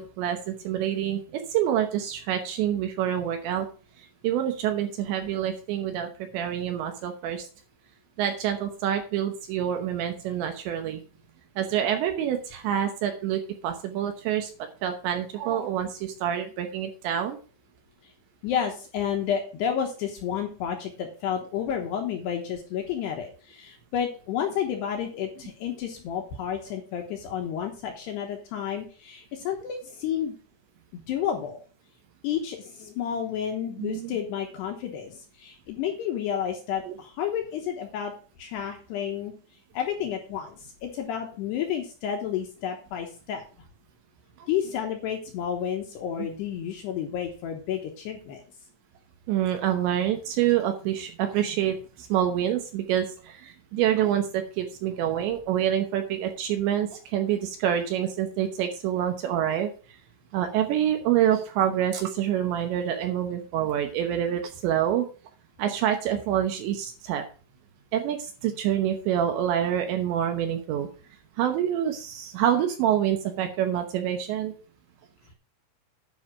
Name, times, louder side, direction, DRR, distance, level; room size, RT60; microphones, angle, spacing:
voice 1, 0.0-3.7 4.2-7.5 8.2-11.0 11.6-14.5 14.8-17.4 33.8-34.1 36.9-37.0 44.4-44.5 49.3-59.7 60.3-65.1 65.6-67.2 67.9-70.9 71.4-74.5, right 10 dB, 75° right, 6 dB, 2.9 m, -27 dB
voice 2, 18.4-30.4 31.1-31.6 32.2-38.1 38.4-39.3 39.7-43.4 44.5-48.4, left 9 dB, 75° left, 3 dB, 2.7 m, -31 dB
9.9 x 5.7 x 6.0 m, 0.37 s
omnidirectional pair, 6.0 m